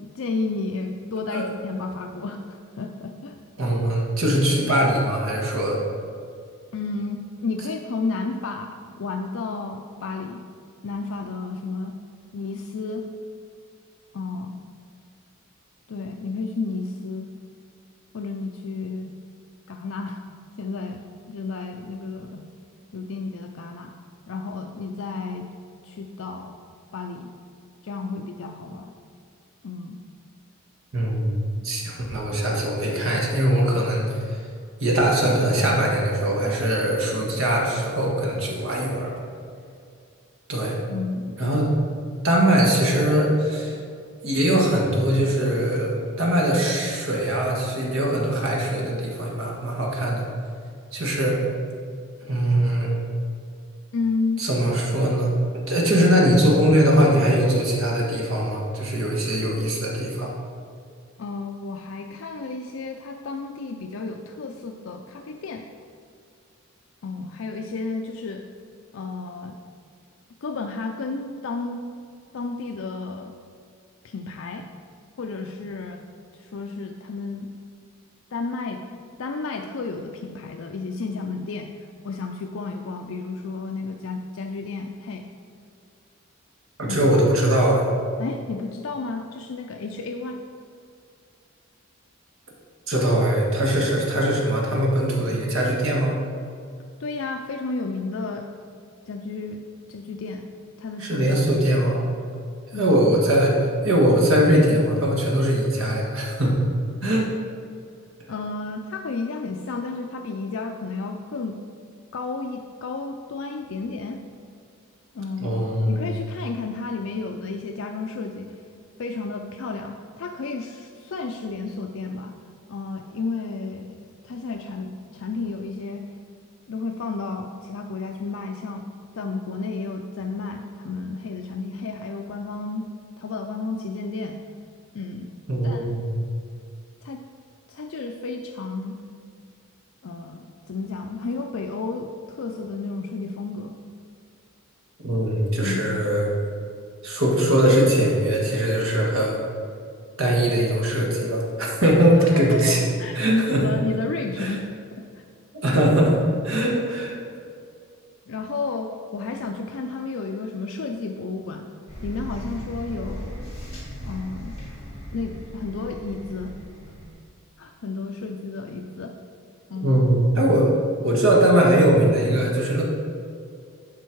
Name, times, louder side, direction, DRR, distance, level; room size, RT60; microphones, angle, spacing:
voice 1, 0.0-3.4 6.7-8.7 9.0-10.4 10.8-12.0 12.3-13.1 14.1-14.6 15.9-17.3 18.1-19.1 19.7-20.2 20.6-22.5 22.9-24.0 24.3-25.5 25.8-26.6 26.9-27.3 27.8-28.9 29.6-30.0 40.9-41.6 53.9-54.4 61.2-65.6 67.0-68.4 68.9-69.6 70.4-71.8 72.3-73.3 74.0-74.7 75.2-76.1 76.4-77.5 78.3-85.3 86.9-87.2 88.2-90.4 97.0-98.5 99.1-99.6 99.9-100.5 100.8-101.3 101.6-101.7 102.7-103.0 107.0-107.2 108.3-111.6 112.1-114.2 115.1-115.6 115.9-118.6 119.0-122.3 122.7-126.0 126.7-128.9 129.1-132.9 133.2-134.4 134.9-135.3 135.6-135.9 137.0-137.2 137.7-138.9 140.0-143.8 145.6-146.0 152.2-154.6 155.1-155.2 158.3-161.7 162.0-163.4 164.0-164.6 165.1-166.5 167.6-169.1 169.7-170.0, left 3 dB, 70° left, 4 dB, 0.5 m, -32 dB
voice 2, 3.6-5.8 30.9-34.4 34.8-39.1 40.5-40.8 41.4-41.7 42.2-43.8 44.2-50.2 50.9-51.4 52.3-53.0 54.4-55.3 55.7-60.3 86.8-87.8 92.9-96.2 101.0-102.0 102.7-103.5 103.8-106.7 107.0-107.3 115.4-116.0 135.5-136.1 145.0-146.3 147.0-149.4 150.2-152.8 153.2-153.6 154.4-154.6 155.6-156.1 156.4-157.2 169.8-170.7 171.0-172.8, right 1 dB, 80° right, -2 dB, 1.8 m, -21 dB
sound 1, 161.9-167.1, equal, 30° left, 2.2 m, -37 dB
11.5 x 4.6 x 4.6 m, 2.3 s
head